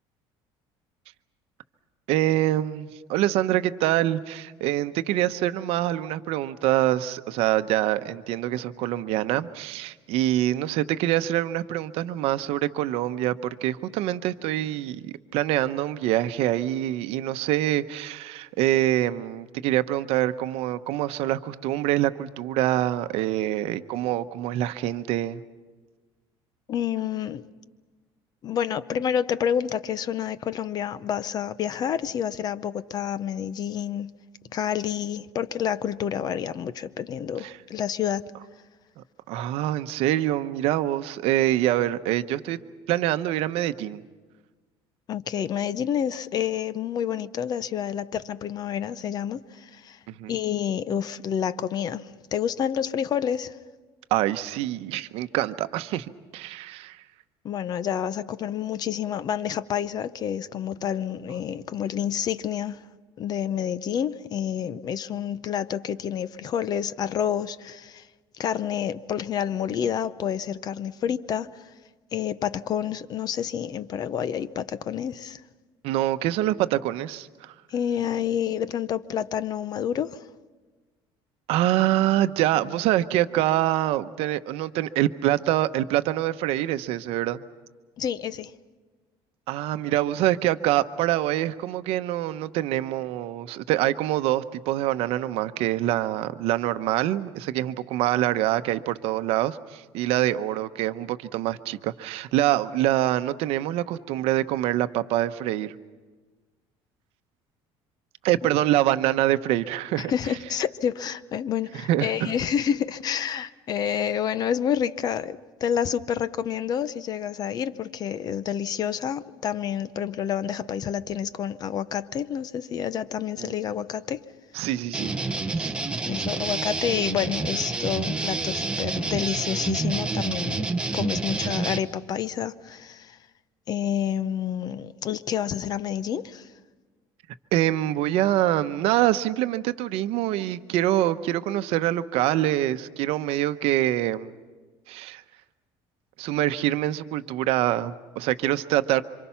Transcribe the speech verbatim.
Em, hola Sandra, ¿qué tal? Em, te quería hacer nomás algunas preguntas, o sea, ya entiendo que sos colombiana y no sé, te quería hacer algunas preguntas nomás sobre Colombia porque justamente estoy planeando un viaje ahí y no sé, em, te quería preguntar cómo, cómo son las costumbres, la cultura, eh, cómo, cómo es la gente. Mm, bueno, primero te pregunta qué zona de Colombia vas a viajar, si vas a ir a Bogotá, Medellín, Cali, porque la cultura varía mucho dependiendo de la ciudad. Ah, en serio, mira vos. Eh, y a ver, eh, yo estoy planeando ir a Medellín. Ok, Medellín es eh, muy bonito, la ciudad de la eterna primavera se llama. Ujú. Y uff, la comida. ¿Te gustan los frijoles? Ay, sí, me encanta. Bueno, allá vas a comer muchísima bandeja paisa, que es como tal, eh, como la insignia de Medellín. Eh, es un plato que tiene frijoles, arroz, carne por lo general molida, o puede ser carne frita, eh, patacones. No sé si en Paraguay hay patacones. No, ¿qué son los patacones? Eh, hay de pronto plátano maduro. Ah, ya, vos sabés que acá tene- no ten- el plata, el plátano de freír es ese, ¿verdad? Sí, ese. Ah, mira, vos sabés que acá Paraguay es como que no, no tenemos, te- hay como dos tipos de banana nomás, que es la, la normal, esa que es un poco más alargada que hay por todos lados, y la de oro, que es un poquito más chica. La, la, no tenemos la costumbre de comer la papa de freír. Eh, perdón, la banana de freír. Yo, eh, bueno, eh, eh, bueno, es muy rica. Te la súper recomiendo si llegas a ir porque es deliciosa. También, por ejemplo, la bandeja paisa la tienes con aguacate. No sé si allá también se le diga aguacate. Sí, sí, sí. Eso, aguacate y bueno, es todo un plato súper deliciosísimo. También comes mucha arepa paisa. Em, ¿y qué vas a hacer a Medellín? Em, voy a, nada, simplemente turismo y quiero, quiero conocer a locales, quiero medio que sumergirme en su cultura, o sea, quiero tratar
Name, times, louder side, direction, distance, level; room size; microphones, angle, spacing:
voice 1, 2.1-25.4 37.4-37.5 39.3-42.6 42.9-44.0 50.1-50.3 54.1-56.1 56.3-57.0 75.8-77.5 81.5-87.4 89.5-105.7 108.2-110.1 111.7-112.3 123.4-123.6 124.5-125.1 125.6-125.7 137.5-144.3 144.9-145.2 146.2-149.0, right 14 dB, 70° right, 0.9 m, -25 dB
voice 2, 26.7-27.4 28.4-34.1 34.5-38.3 45.1-50.0 50.3-53.6 57.4-62.8 63.2-68.1 68.4-71.6 72.1-75.4 77.7-80.2 88.0-88.5 110.0-124.2 126.1-130.7 130.9-133.2 133.7-136.5, left 9 dB, 40° left, 0.7 m, -29 dB
sound 1, 124.9-131.8, right 3 dB, 10° right, 1.1 m, -28 dB
28.0 x 26.0 x 5.8 m
cardioid pair, 145°, 10 cm